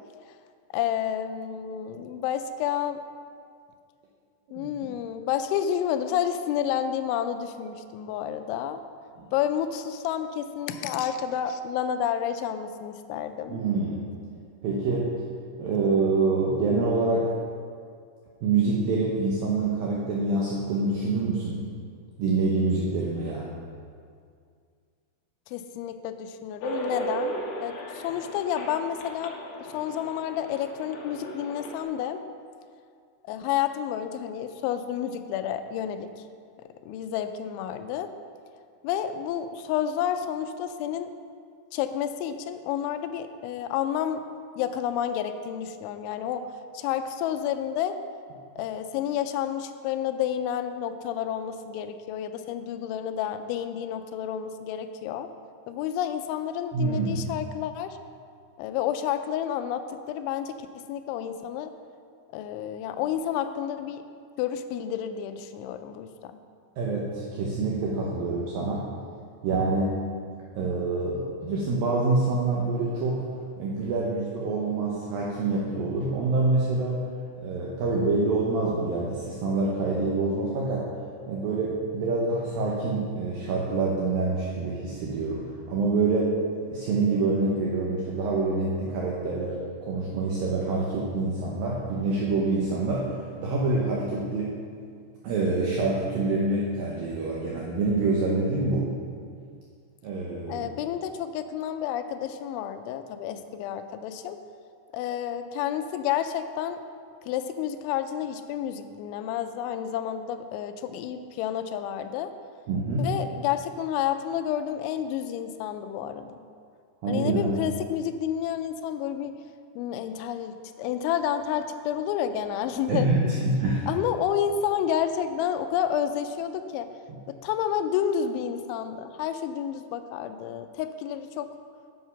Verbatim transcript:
Ee, başka hmm, başka hiç düşünmedim. Sadece sinirlendiğim anı düşünmüştüm bu arada. Böyle mutsuzsam kesinlikle arkada Lana Del Rey çalmasını isterdim. Hmm. Peki e, genel olarak müziklerin insanların karakterini yansıttığını düşünür müsün? Dinlediğin müziklerin yani. Kesinlikle düşünürüm. Neden? E, sonuçta ya ben mesela son zamanlarda elektronik müzik dinlesem de e, hayatım boyunca hani sözlü müziklere yönelik e, bir zevkim vardı. Ve bu sözler sonuçta senin çekmesi için onlarda bir e, anlam yakalaman gerektiğini düşünüyorum. Yani o şarkı sözlerinde e, senin yaşanmışlıklarına değinen noktalar olması gerekiyor ya da senin duygularına da değindiği noktalar olması gerekiyor. Ve bu yüzden insanların dinlediği şarkılar e, ve o şarkıların anlattıkları bence kesinlikle o insanı e, yani o insan hakkında bir görüş bildirir diye düşünüyorum bu yüzden. Evet, kesinlikle katılıyorum sana. Yani e, bilirsin bazı insanlar böyle çok e, güler yüzlü olmaz, sakin yapılı olur. Onlar mesela e, tabii belli olmaz bu yani istisnalar kaideyi bozmaz fakat e, böyle biraz daha sakin e, şarkılar dinlermiş gibi hissediyorum. Ama böyle senin gibi örnek veriyorum işte daha böyle renkli karakterler, konuşmayı seven hareketli insanlar, neşe dolu insanlar daha böyle hareketli e, şarkı türlerini tercih ediyorlar genelde. Benim gözlemlediğim bu. E, Ee, benim de çok yakından bir arkadaşım vardı. Tabii eski bir arkadaşım. Ee, kendisi gerçekten klasik müzik haricinde hiçbir müzik dinlemezdi. Aynı zamanda da e, çok iyi piyano çalardı. hı hı. Ve gerçekten hayatımda gördüğüm en düz insandı bu arada. Hani Hadi ne ya. bileyim klasik müzik dinleyen insan böyle bir hmm, entel, entel dantel tipler olur ya genelde. Evet. Ama o insan gerçekten o kadar özleşiyordu ki. Ve tamamen dümdüz bir insandı. Her şey dümdüz bakardı. Tepkileri çok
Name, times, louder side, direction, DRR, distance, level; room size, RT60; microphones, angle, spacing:
voice 1, 0.7-3.0 4.5-8.8 9.3-13.6 25.5-27.3 27.6-29.3 29.6-32.2 33.3-36.1 36.9-38.1 38.8-41.1 41.7-44.2 44.6-46.5 46.7-48.0 48.6-55.3 55.7-58.0 58.6-61.7 62.3-64.0 64.4-66.3 100.5-104.4 104.9-106.8 107.3-112.3 113.0-116.3 117.1-119.3 119.8-123.1 123.9-126.9 127.4-131.5, left 9 dB, 85° left, 9 dB, 2.9 m, -30 dB
voice 2, 4.6-4.9 9.2-9.3 13.5-14.1 14.6-15.1 15.6-17.3 18.4-21.7 22.2-23.5 56.7-57.3 66.8-68.9 69.4-70.0 70.6-73.3 73.6-77.0 77.4-80.9 81.3-86.4 86.7-93.1 93.4-94.5 95.2-98.9 100.0-100.7 112.7-113.1 117.0-117.6 122.9-123.9 127.1-127.2, right 3 dB, 80° right, -4 dB, 2.1 m, -26 dB
sound 1, 26.6-31.8, equal, 70° left, 2.3 m, -36 dB
8.4 x 7.4 x 5.8 m, 2.2 s
omnidirectional pair, 5.4 m